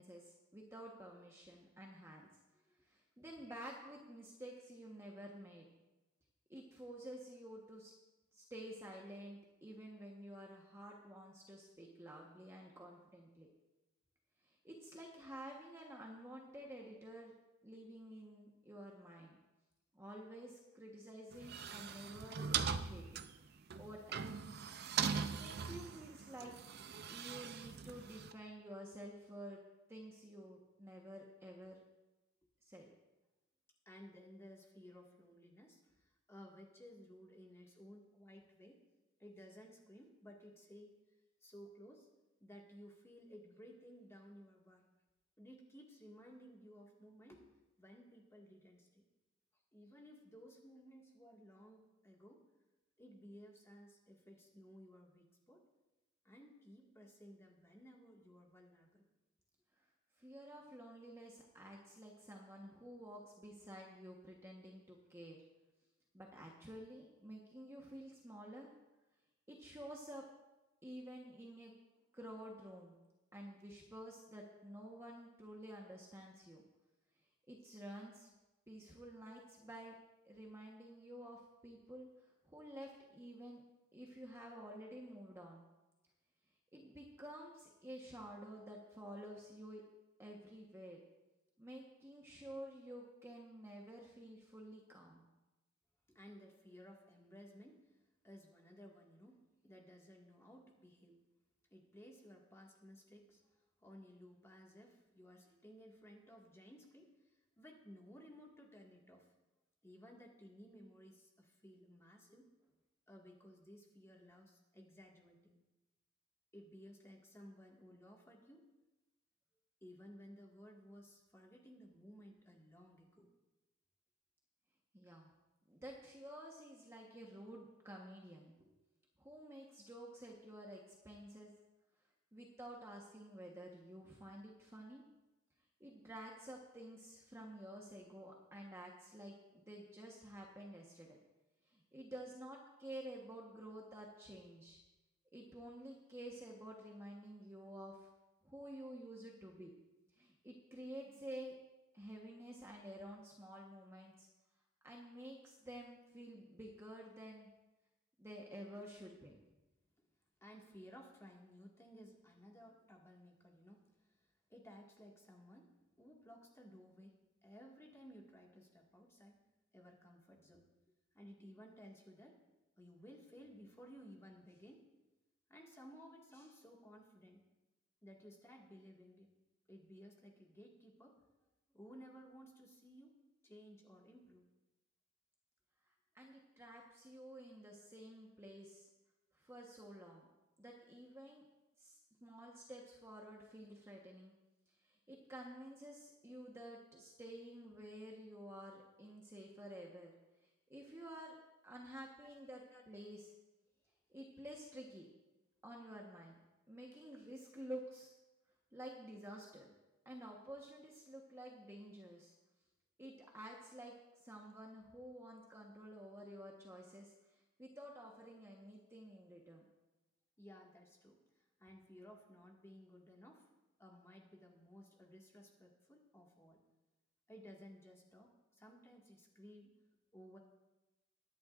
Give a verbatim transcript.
without permission and hands. Then back with mistakes you never made. It forces you to s- stay silent even when your heart wants to speak loudly and confidently. It's like having an unwanted editor living in your mind, always criticizing and never appreciating. Over time, it makes you feel like you need to define yourself for things you never ever said. And then there's fear of loneliness, uh, which is rude in its own quiet way. It doesn't scream, but it say so close that you feel it breathing down your back. It keeps reminding you of moment when people didn't stay. Even if those moments were long ago, it behaves as if it's know your weak spot and keep pressing them whenever you are vulnerable. Fear of loneliness acts like someone who walks beside you pretending to care, but actually making you feel smaller. It shows up even in a crowd room and whispers that no one truly understands you. It runs peaceful nights by reminding you of people who left even if you have already moved on. It becomes a shadow that follows you everywhere, making sure you can never feel fully calm. And the fear of embarrassment is one other one, you know, that doesn't know how to behave. It plays your past mistakes on a loop as if you are sitting in front of giant screen with no remote to turn it off. Even the tiny memories uh, feel massive uh, because this fear loves exaggerating. It behaves like someone who laugh at you even when the world was forgetting the moment a long ago. Yeah, that fears is like a rude comedian who makes jokes at your expenses without asking whether you find it funny. It drags up things from years ago and acts like they just happened yesterday. It does not care about growth or change. It only cares about reminding you of who you used to be. It creates a heaviness and around small moments and makes them feel bigger than they ever should be. And fear of trying new thing is another troublemaker, you know. It acts like someone who blocks the doorway every time you try to step outside your comfort zone. And it even tells you that you will fail before you even begin. And somehow it sounds so confident that you start believing it. It behaves like a gatekeeper who never wants to see you change or improve. And it traps you in the same place for so long that even small steps forward feel frightening. It convinces you that staying where you are in safer ever. If you are unhappy in that place, it plays tricky on your mind, making risk looks like disaster and opportunities look like dangers. It acts like someone who wants control over your choices without offering anything in return. Yeah, that's true. And fear of not being good enough uh, might be the most disrespectful of all. It doesn't just talk, sometimes it screams over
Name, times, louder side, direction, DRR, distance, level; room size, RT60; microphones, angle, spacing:
voice 1, 0.0-2.3 2.8-5.7 6.5-7.9 8.3-13.5 14.4-17.3 17.6-19.4 19.9-23.3 23.7-24.2 25.1-26.5 27.1-29.6 29.9-31.8 32.6-32.9 60.2-65.4 66.1-68.7 69.5-70.2 70.8-71.7 72.1-73.0 73.3-76.6 77.5-78.3 78.7-80.0 80.2-83.6 83.9-85.6 86.7-89.8 90.2-91.0 91.6-95.3 124.9-125.3 125.7-128.7 129.2-131.5 132.3-135.1 135.8-141.2 141.6-144.8 145.3-148.1 148.4-149.7 150.1-151.6 151.9-154.3 154.8-157.5 158.2-159.4 186.1-188.9 189.3-190.3 190.6-191.4 191.8-194.3 194.8-200.1 200.7-201.4 201.6-203.3 204.1-205.1 205.6-206.4 206.7-208.1 208.7-209.7 210.0-212.3 213.0-219.7, right 1 dB, 15° right, -1 dB, 1.3 m, -52 dB
sound 1, 21.3-28.3, right 6 dB, 55° right, 0.6 m, -41 dB
voice 2, 33.9-38.8 39.2-40.9 41.4-42.1 42.4-44.9 45.4-47.5 47.8-49.0 49.7-52.4 53.0-55.6 56.2-59.0 96.1-98.0 98.2-101.2 101.7-107.1 107.6-109.3 109.8-112.5 113.1-115.6 116.5-118.6 119.8-123.3 158.7-158.8 160.4-163.8 164.1-164.2 164.5-167.1 167.4-169.4 169.7-170.6 171.1-172.4 172.8-174.8 175.5-177.4 178.0-179.3 179.7-181.2 181.7-183.1 183.4-184.5 202.2-202.3 202.7-202.8 220.4-221.2 221.6-223.5 223.8-226.6 227.3-229.8 230.1-230.4, equal, 15° left, -1 dB, 2.0 m, -58 dB
23.0 x 10.5 x 2.6 m, 1.0 s
head